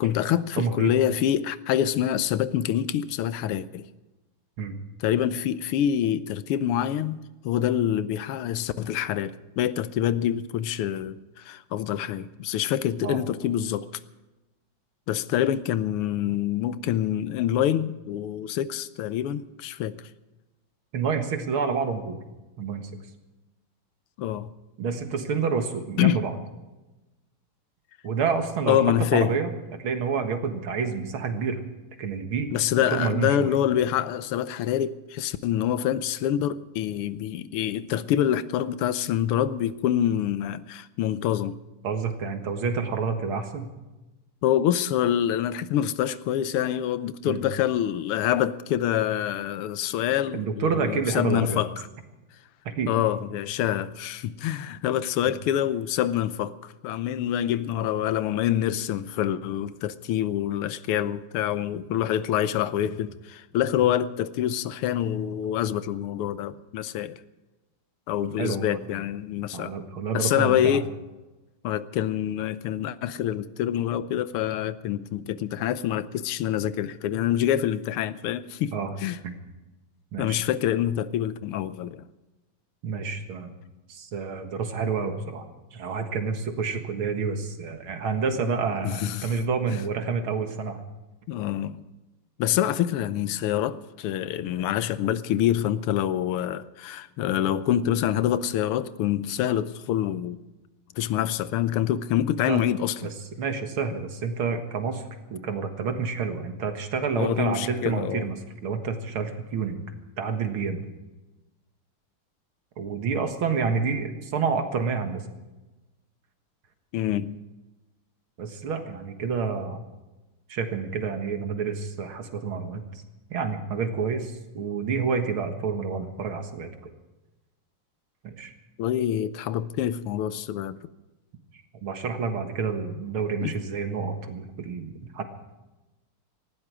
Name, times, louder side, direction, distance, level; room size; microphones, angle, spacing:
voice 1, 0.0-3.9 5.0-13.9 15.1-20.0 24.2-24.5 26.0-26.2 28.7-29.4 32.5-41.6 44.4-51.9 52.9-67.2 68.1-69.7 70.1-70.9 71.6-79.2 80.2-82.0 88.8-89.3 89.7-89.8 91.3-91.8 92.4-100.4 101.0-103.1 107.2-108.3 116.9-117.4 128.8-130.8 133.4-133.5, left 11 dB, 90° left, 1.6 m, -26 dB
voice 2, 0.6-0.9 4.6-4.8 13.0-13.2 20.9-22.2 22.6-22.9 24.8-26.3 28.0-28.8 29.1-29.5 29.8-31.6 32.0-32.5 32.9-33.5 41.8-43.7 47.3-47.4 50.3-51.6 52.8-52.9 62.8-62.9 68.4-68.8 69.5-70.8 78.7-78.9 79.2-79.3 80.1-80.4 82.8-83.5 83.9-90.8 102.5-102.6 103.0-103.1 103.4-105.0 105.3-108.4 108.6-109.8 110.2-110.8 112.8-115.2 118.4-119.8 120.5-122.8 123.3-126.9 128.2-128.5 131.8-135.2, right 5 dB, 70° right, 2.4 m, -28 dB
18.5 x 15.0 x 4.9 m
omnidirectional pair, 2.4 m